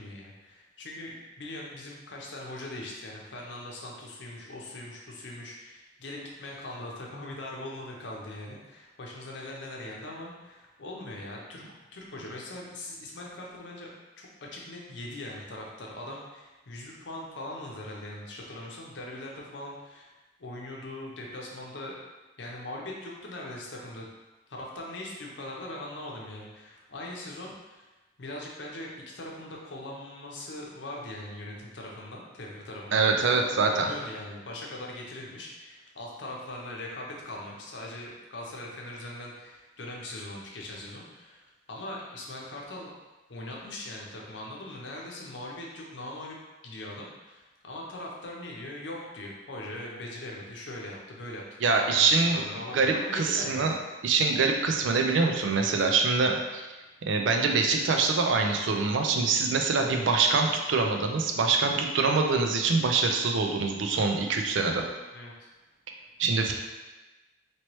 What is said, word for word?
yani. Çünkü biliyorum bizim kaç tane hoca değişti yani. Fernando Santos'uymuş, o suymuş, bu suymuş. Gelip gitmeyen kalmadı. Takıma bir darbe olmadı kaldı yani. Başımıza neler neler geldi ama olmuyor ya. Türk, Türk hoca. Mesela İsmail Kartal bence çok açık net yedi yani taraftar. Adam yüz bir puan falan aldı herhalde yani. Yanlış hatırlamıyorsam. Derbilerde falan oynuyordu. Deplasmanda yani mağlubiyet yoktu neredeyse takımda. Taraftar ne istiyor bu kadar da ben anlamadım yani. Aynı sezon birazcık bence iki tarafın da kullanması vardı yani yönetim tarafından, terim tarafından. Evet evet zaten. Yani başa kadar getirilmiş. Alt taraflarla rekabet kalmamış. Sadece Galatasaray Fener üzerinden dönen bir sezon olmuş geçen sezon. Ama İsmail Kartal oynatmış yani takımı, anladın mı? Neredeyse mağlubiyet yok, namağlup gidiyor adam. Ama taraftar ne diyor? Yok diyor. Hoca beceremedi, şöyle yaptı, böyle yaptı. Ya işin garip kısmı, işin garip kısmı ne biliyor musun mesela? Şimdi e, bence Beşiktaş'ta da aynı sorun var. Şimdi siz mesela bir başkan tutturamadınız. Başkan tutturamadığınız için başarısız oldunuz bu son iki üç senede. Evet. Şimdi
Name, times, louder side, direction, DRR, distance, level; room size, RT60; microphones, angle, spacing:
voice 1, 0.0-11.6 11.9-13.9 14.2-20.1 20.4-22.0 22.4-24.1 24.5-27.9 28.2-42.9 43.3-46.4 46.6-53.7 65.1-65.3, left 1 dB, 70° left, -2 dB, 0.7 m, -41 dB
voice 2, 32.9-33.9 51.6-52.4 52.7-53.7 54.0-56.7 57.1-64.8 66.2-66.5, right 4 dB, 85° right, 3 dB, 0.4 m, -24 dB
3.0 x 3.0 x 3.0 m, 1.1 s
head